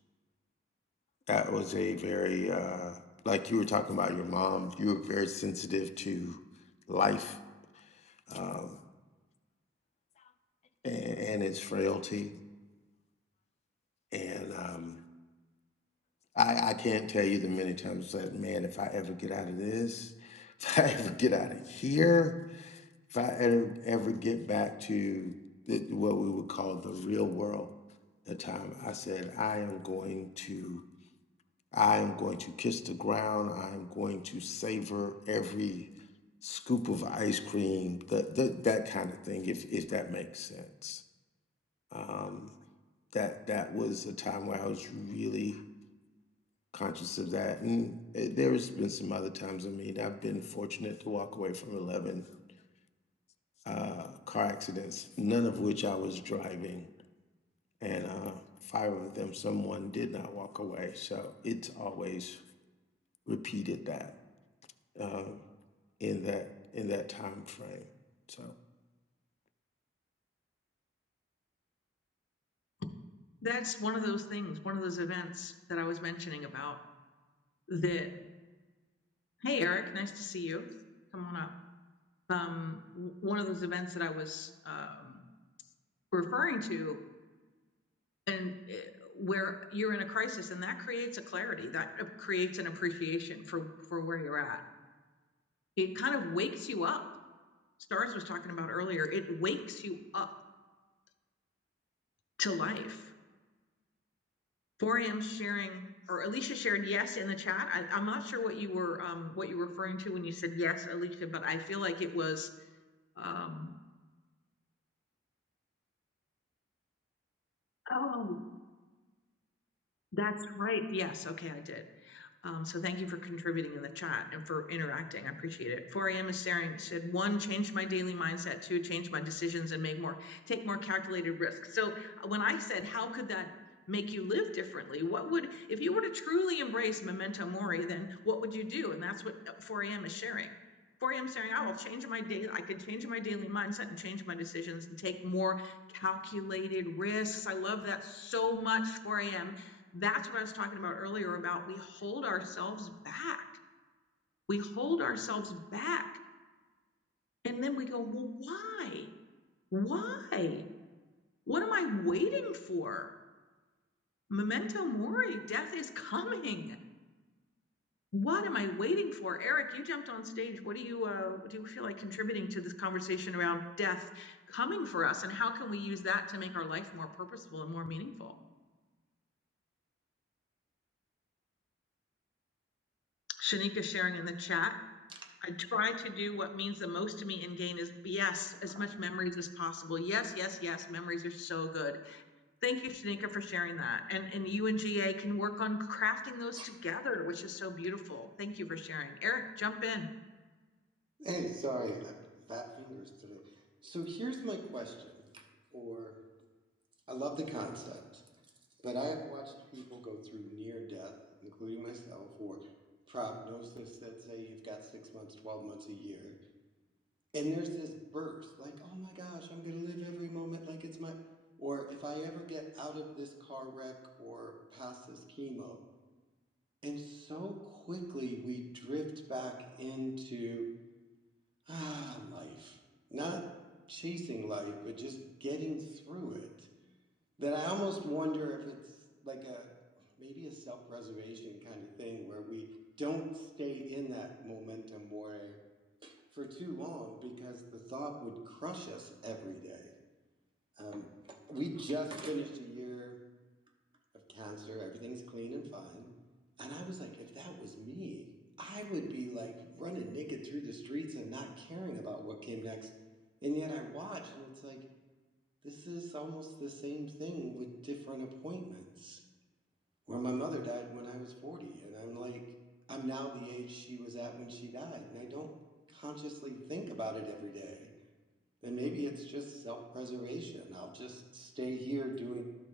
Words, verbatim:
That was a very, uh, like you were talking about your mom, you were very sensitive to life, um, and, and its frailty. And um, I, I can't tell you the many times that, man, if I ever get out of this, if I ever get out of here, if I ever, ever get back to the, what we would call the real world, the time I said, I am going to, I am going to kiss the ground. I am going to savor every scoop of ice cream, the, the, that kind of thing, if, if that makes sense. Um, that, that was a time where I was really conscious of that. And it, there's been some other times. I mean, I've been fortunate to walk away from eleven uh, car accidents, none of which I was driving, and uh, five of them someone did not walk away. So it's always repeated that uh, in that in that time frame. So That's one of those things, one of those events that I was mentioning about that. Hey, Eric, nice to see you. Come on up. Um, w- one of those events that I was um, referring to, and uh, where you're in a crisis, and that creates a clarity, that uh, creates an appreciation for, for where you're at. It kind of wakes you up. Stars was talking about earlier, it wakes you up to life. four a.m. sharing, or Alicia shared yes in the chat. I, I'm not sure what you were um, what you were referring to when you said yes, Alicia, but I feel like it was um, oh, that's right. Yes, okay, I did. Um, so thank you for contributing in the chat and for interacting. I appreciate it. four a.m. is sharing, said one, change my daily mindset, two, change my decisions and make more, take more calculated risks. So when I said, how could that make you live differently? What would, if you were to truly embrace memento mori, then what would you do? And that's what four a.m. is sharing. four a.m. sharing, I will change my daily, I could change my daily mindset and change my decisions and take more calculated risks. I love that so much, four a.m. That's what I was talking about earlier about we hold ourselves back. We hold ourselves back. And then we go, well, why? Why? What am I waiting for? Memento mori, death is coming. What am I waiting for? Eric, you jumped on stage. What do you uh, what do you feel like contributing to this conversation around death coming for us, and how can we use that to make our life more purposeful and more meaningful? Shanika sharing in the chat. I try to do what means the most to me and gain is yes, as much memories as possible. Yes, yes, yes. Memories are so good. Thank you, Shanika, for sharing that. And and you and G A can work on crafting those together, which is so beautiful. Thank you for sharing. Eric, jump in. Hey, sorry, fat fingers today. So here's my question, or I love the concept, but I have watched people go through near death, including myself, or prognosis that say you've got six months, twelve months, a year, and there's this burst, like, oh my gosh, I'm gonna live every moment like it's my, or if I ever get out of this car wreck or past this chemo, and so quickly we drift back into ah, life, not chasing life, but just getting through it, that I almost wonder if it's like a, maybe a self-preservation kind of thing where we don't stay in that momentum mori for too long because the thought would crush us every day. Um, we just finished a year of cancer, everything's clean and fine, and I was like, if that was me, I would be like running naked through the streets and not caring about what came next. And yet I watch and it's like, this is almost the same thing with different appointments. Where my mother died when I was forty, and I'm like, I'm now the age she was at when she died, and I don't consciously think about it every day. Then maybe it's just self-preservation. I'll just stay here doing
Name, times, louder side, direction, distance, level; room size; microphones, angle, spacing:
voice 1, 1.3-6.4 6.9-7.4 8.3-8.8 10.8-12.4 14.1-15.0 16.3-22.8 23.1-25.4 25.7-27.7 28.3-30.8 31.7-35.9 36.4-41.0 41.9-42.5 43.1-45.6 46.7-52.2 53.7-56.9 57.8-62.4 63.3-64.1 65.0-65.4 66.0-67.8 68.4-68.5, left 4 dB, 40° left, 0.3 m, -33 dB
voice 2, 73.4-76.8 77.7-78.1 79.4-80.7 81.1-81.5 82.3-85.2 86.1-87.0 88.3-94.6 95.8-97.0 97.9-100.3 102.4-103.1 104.8-112.5 113.2-113.7 117.9-118.4 120.1-133.5 133.9-140.5 141.0-153.4 154.5-156.1 157.4-159.1 159.7-160.6 161.5-163.1 164.3-166.8 168.1-178.4 183.3-184.7 185.4-192.2 192.6-200.1, left 4 dB, 90° left, 0.6 m, -35 dB
voice 3, 201.2-202.2 202.5-203.5 203.8-205.4 205.7-206.1 207.1-208.2 208.8-211.1 211.4-212.7 213.1-216.3 217.3-221.2 221.6-225.8 226.8-230.7 231.7-232.8 233.1-233.4 233.9-236.7 237.4-239.0 239.2-239.7 240.2-242.7 243.0-245.6 246.0-249.9 250.8-253.2 254.3-256.1 256.6-258.3 258.6-262.9 263.4-264.8 265.6-269.2 270.1-272.4 272.9-275.5 275.9-277.9 278.6-282.4, right 1 dB, 30° right, 1.0 m, -41 dB
12.5 x 5.9 x 3.3 m
head